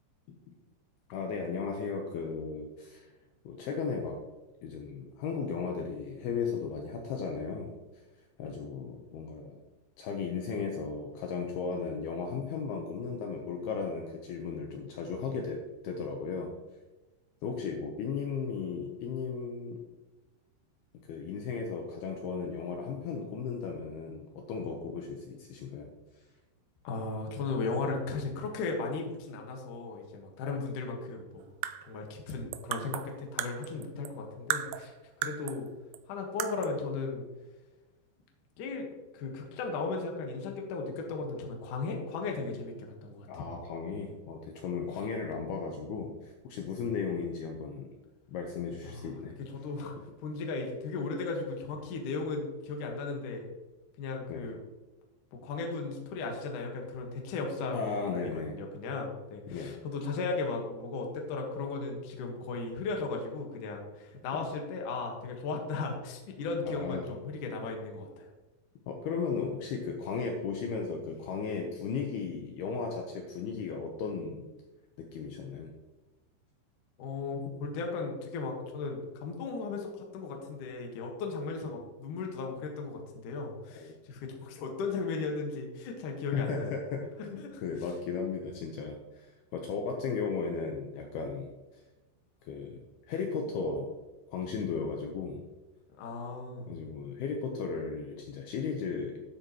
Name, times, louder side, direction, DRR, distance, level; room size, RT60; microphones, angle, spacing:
voice 1, 1.1-3.1 3.5-4.2 4.6-7.7 8.4-9.6 10.0-16.5 17.4-19.9 21.0-25.9 43.3-47.9 48.3-49.4 54.3-54.5 57.7-58.6 59.5-59.8 66.7-67.1 68.9-74.5 75.0-75.7 83.8-83.9 86.3-89.3 89.5-91.5 92.4-92.8 93.1-93.9 94.3-95.4 96.7-99.2, left 5 dB, 80° left, 2 dB, 2.3 m, -35 dB
voice 2, 26.8-31.5 31.9-34.9 35.2-35.7 36.1-37.3 38.6-38.9 39.1-43.5 48.8-49.1 49.4-49.9 50.2-53.5 54.0-54.6 55.4-68.3 77.0-86.8 87.2-87.6 96.0-96.7, left 3 dB, 60° left, 1 dB, 2.2 m, -36 dB
sound 1, 31.4-34.2 34.5-35.7 35.9-36.0 36.4-36.8, right 12 dB, 80° right, 2.8 m, -36 dB
12.5 x 8.3 x 3.0 m, 1.1 s
omnidirectional pair, 5.5 m